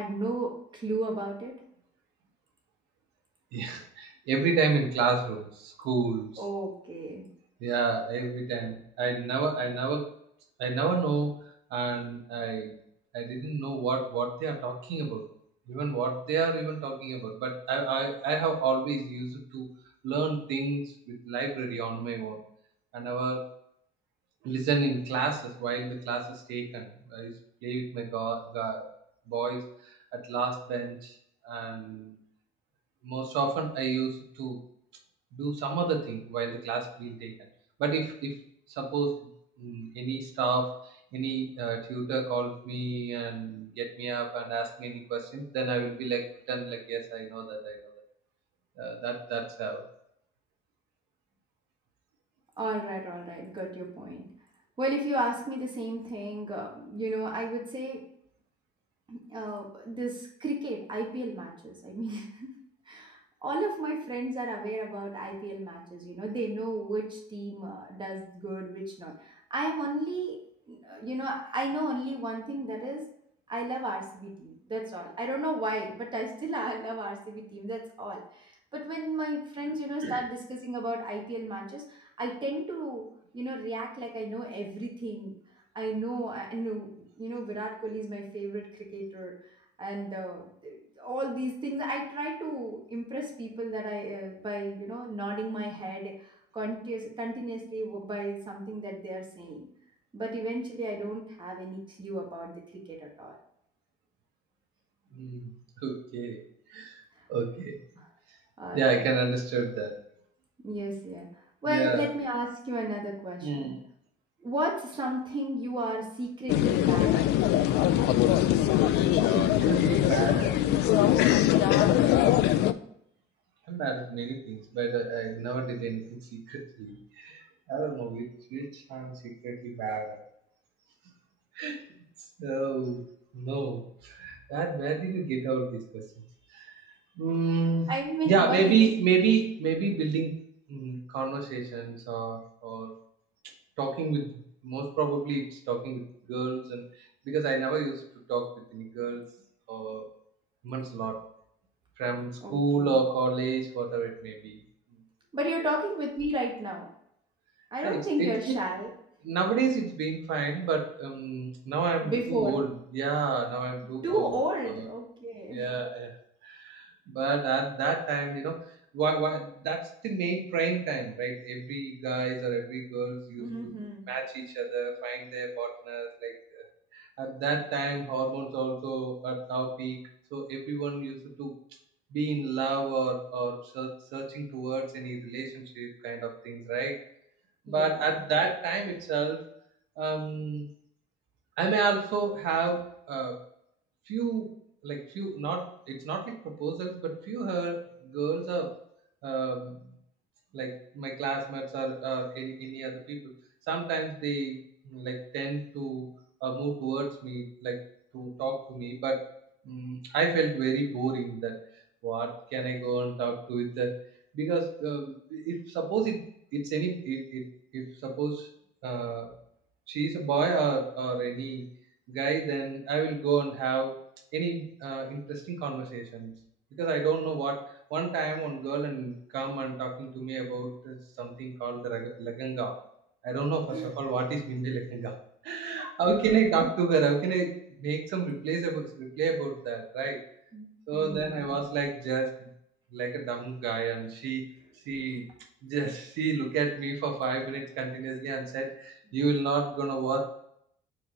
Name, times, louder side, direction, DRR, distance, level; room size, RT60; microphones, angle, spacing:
voice 1, 0.0-1.6 6.4-7.3 52.6-54.3 54.8-58.0 59.1-62.5 62.8-70.4 70.7-73.1 73.5-83.1 83.3-85.3 85.7-89.3 89.8-99.7 100.1-103.3 107.9-108.1 108.6-109.0 110.6-113.8 114.4-117.3 137.9-138.9 152.4-152.9 155.3-156.9 157.7-158.9 162.0-162.6 164.0-165.7 173.4-174.1 187.7-188.0 233.7-233.9 235.8-235.9 240.5-240.7 240.9-241.6 245.1-245.2, right 1 dB, 30° right, 0 dB, 1.7 m, -34 dB
voice 2, 3.5-6.4 7.6-10.1 10.6-11.3 11.7-12.8 13.1-15.2 15.7-19.7 20.0-22.4 22.9-23.5 24.4-27.3 27.6-28.8 29.3-31.2 31.4-32.2 33.0-34.6 35.3-37.3 37.8-38.3 38.7-39.1 39.6-47.9 48.8-49.8 80.0-80.2 105.1-105.5 105.8-106.4 106.7-107.0 107.3-107.8 108.7-109.9 111.7-112.1 113.4-113.8 119.2-120.5 121.5-122.1 123.7-126.0 126.3-130.2 131.5-131.8 132.4-133.0 133.3-136.0 136.5-136.8 137.2-137.9 138.2-140.4 140.7-142.9 143.8-146.0 146.3-148.0 148.3-149.2 149.7-150.1 150.6-151.2 152.0-154.6 155.6-155.8 157.8-158.3 159.2-164.3 164.7-164.8 165.5-166.1 166.4-168.6 168.9-173.4 174.1-176.6 176.9-180.0 180.3-181.5 182.1-187.0 187.7-189.4 190.0-190.7 191.6-193.4 194.1-194.5 194.8-198.8 199.2-199.7 200.5-203.2 203.7-204.6 204.8-206.1 206.4-207.8 208.1-209.3 209.6-211.5 212.0-214.0 214.3-216.2 216.5-217.4 217.7-218.5 218.8-219.3 219.9-221.6 222.1-223.9 224.3-226.3 226.8-232.8 233.2-235.1 235.4-240.2 240.9-242.5 242.9-244.5 244.9-245.2 245.6-250.2, right 5 dB, 90° right, 3 dB, 1.3 m, -30 dB
sound 1, 116.5-122.7, left 12 dB, 80° left, 0.4 m, -22 dB
4.7 x 4.3 x 4.9 m, 0.70 s
cardioid pair, 110°, 17 cm